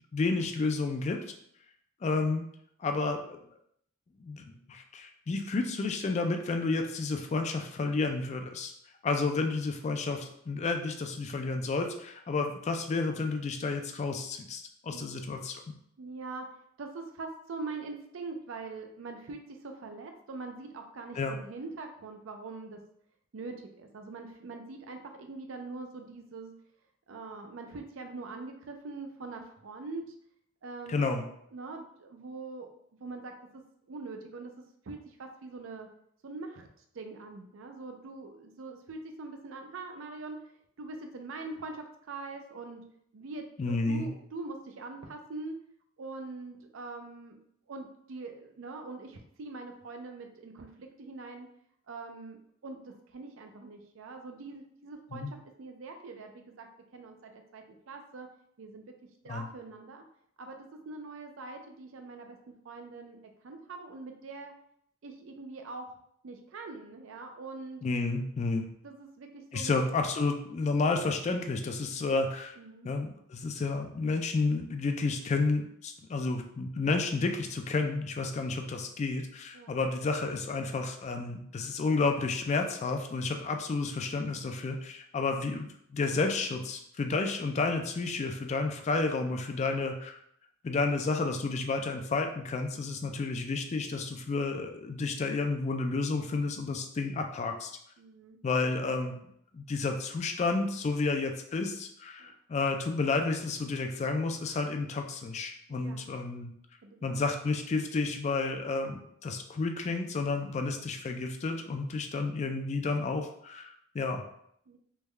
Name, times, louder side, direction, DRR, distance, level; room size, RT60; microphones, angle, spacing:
voice 1, 0.1-1.2 2.0-2.5 2.8-3.4 4.2-8.7 9.0-15.6 21.2-21.3 30.9-31.2 43.6-44.1 55.1-55.3 59.3-59.5 67.8-68.7 69.5-72.6 72.8-90.2 90.6-97.7 98.4-99.2 99.5-106.5 107.0-114.2, left 3 dB, 35° left, 5 dB, 0.3 m, -31 dB
voice 2, 16.0-16.5 16.8-22.8 23.3-26.5 27.1-30.1 30.6-31.2 31.5-32.7 33.0-33.6 33.9-34.5 34.8-35.9 36.2-36.7 36.9-40.4 40.8-42.8 43.1-45.6 46.0-47.3 47.7-51.5 51.9-56.7 56.9-58.3 58.6-58.9 59.2-60.1 60.4-63.2 63.4-64.5 65.0-65.9 66.2-67.8 68.8-69.8 72.6-72.9 79.5-79.8 98.0-98.4 102.2-102.3 105.7-106.0 106.8-107.2 114.7-114.8, right 3 dB, 75° right, 4 dB, 0.5 m, -43 dB
3.4 x 2.2 x 3.1 m, 0.70 s
head